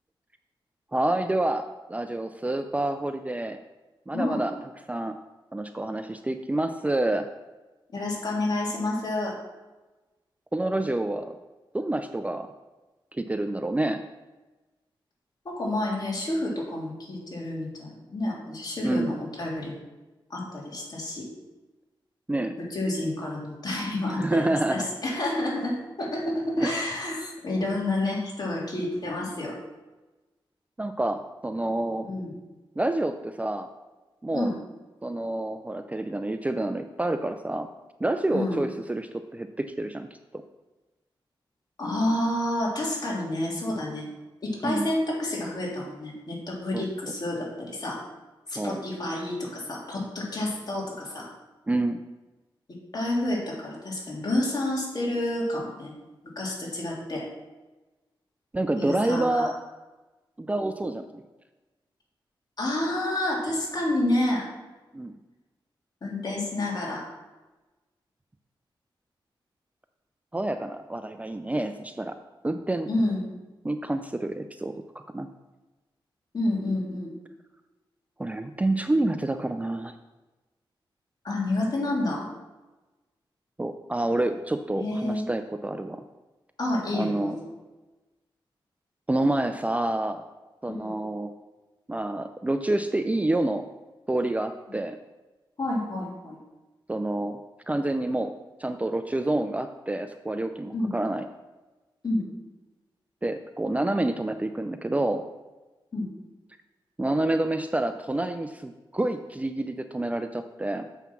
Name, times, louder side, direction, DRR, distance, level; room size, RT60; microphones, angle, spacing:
voice 1, 0.9-1.6 1.9-3.6 4.1-4.5 4.9-5.1 5.5-7.3 10.5-11.4 11.7-12.5 13.1-14.0 18.8-19.2 22.3-22.5 24.1-24.9 26.6-26.7 30.8-32.1 32.8-33.7 34.2-34.5 35.0-37.7 38.0-40.4 44.6-44.9 46.7-46.8 48.6-48.8 51.7-52.0 58.5-59.5 60.4-61.2 64.9-65.1 70.3-72.2 72.4-72.9 73.6-75.3 78.2-79.9 83.6-86.0 86.9-87.4 89.1-90.2 90.6-91.3 91.9-93.6 94.1-95.0 96.9-97.4 97.7-98.3 98.6-101.2 103.2-105.2 107.0-110.9, right 2 dB, 15° right, 8 dB, 0.4 m, -28 dB
voice 2, 7.9-9.3 15.4-19.7 20.3-21.3 22.6-29.5 32.0-32.3 34.3-34.6 38.3-38.6 41.8-44.1 44.4-48.0 48.5-51.3 52.9-55.9 56.2-57.3 58.7-59.5 62.6-64.5 66.0-67.1 72.9-73.2 76.3-77.1 81.2-82.3 84.7-85.2 86.6-87.3 90.7-91.0 95.6-96.4 100.7-101.0 102.0-102.2 105.9-106.1, left 1 dB, 50° left, -4 dB, 3.0 m, -29 dB
7.2 x 5.6 x 6.0 m, 1.2 s
cardioid pair, 75°, 9 cm